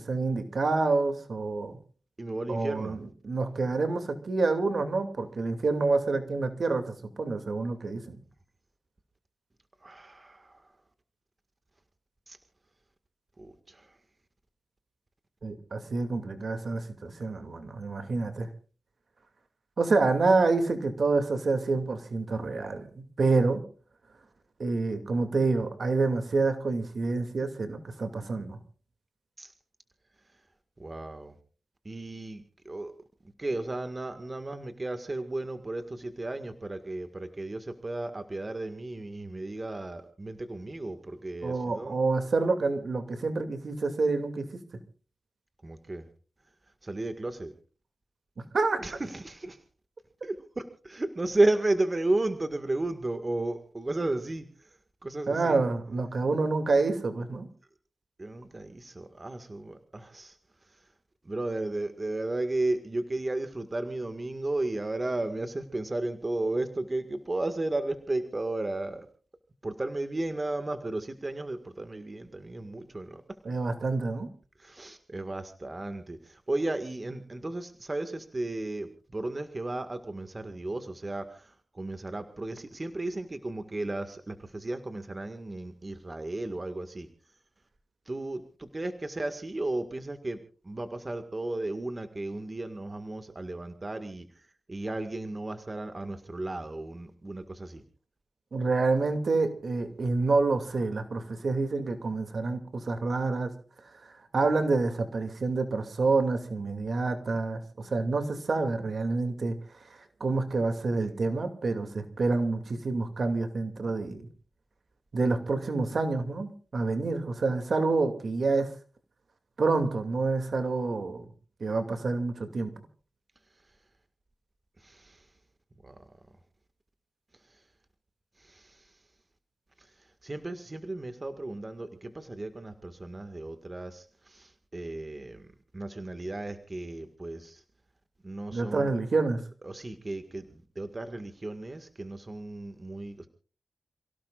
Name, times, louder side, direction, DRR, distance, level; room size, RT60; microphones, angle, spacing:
voice 1, 0.0-1.8 2.5-8.2 15.4-18.5 19.8-22.8 23.2-23.6 24.6-28.6 41.4-44.6 48.5-48.8 55.3-57.5 73.4-74.3 98.5-103.5 104.0-109.6 109.9-114.3 115.1-118.7 119.6-121.2 121.6-122.7 138.5-139.4, right 3 dB, 65° right, 7 dB, 2.5 m, -28 dB
voice 2, 2.2-3.0 9.8-10.6 12.3-12.4 13.4-13.9 29.4-29.5 30.8-31.3 31.9-32.9 33.4-42.0 45.6-46.1 46.8-47.5 48.8-49.6 50.2-54.5 55.0-55.6 56.4-56.5 58.2-60.4 61.3-69.1 69.6-73.2 74.6-87.1 88.1-94.2 94.7-97.8 124.8-125.2 125.8-126.0 128.4-128.8 130.2-135.4 135.7-137.6 138.2-138.9 139.6-143.3, right 2 dB, 35° right, 7 dB, 1.8 m, -34 dB
29.0 x 17.0 x 2.5 m, 0.38 s
cardioid pair, 65°, 0 cm